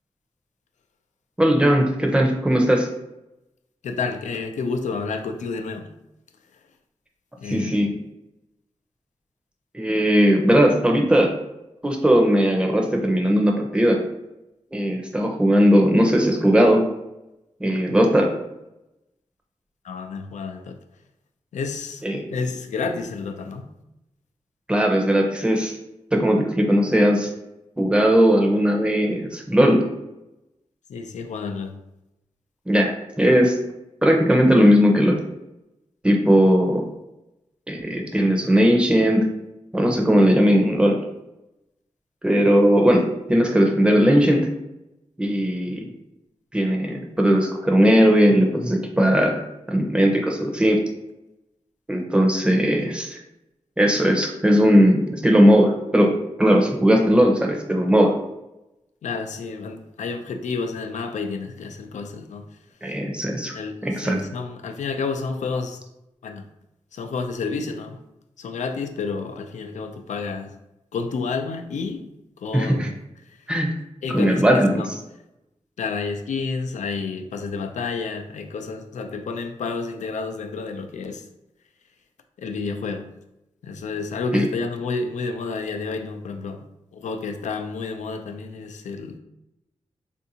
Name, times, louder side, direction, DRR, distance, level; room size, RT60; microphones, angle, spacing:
voice 1, 1.4-2.9 7.4-7.9 9.7-11.3 11.8-14.0 14.7-16.8 17.6-18.3 22.0-22.2 24.7-25.7 26.1-27.3 27.8-29.8 32.7-33.6 34.0-35.2 36.0-36.9 37.7-39.2 39.7-41.0 42.2-44.5 45.2-45.9 46.5-49.4 49.7-50.8 51.9-53.2 53.8-56.1 56.4-58.1 62.8-63.5 63.8-64.2 72.5-72.9 73.5-73.7 74.1-74.7 84.3-84.5, equal, 10° right, 1 dB, 0.6 m, -18 dB
voice 2, 3.8-5.9 7.4-7.8 19.8-20.8 21.5-22.0 22.3-23.7 30.9-31.8 59.0-62.4 62.8-63.0 63.5-65.8 66.2-66.4 66.9-68.0 68.4-70.5 70.9-72.1 72.4-73.0 73.3-73.4 74.0-74.9 75.8-81.3 82.4-83.1 83.6-86.7 86.9-89.2, left 4 dB, 85° left, 6 dB, 0.4 m, -30 dB
3.5 x 2.5 x 2.7 m, 0.90 s
cardioid pair, 65°, 12 cm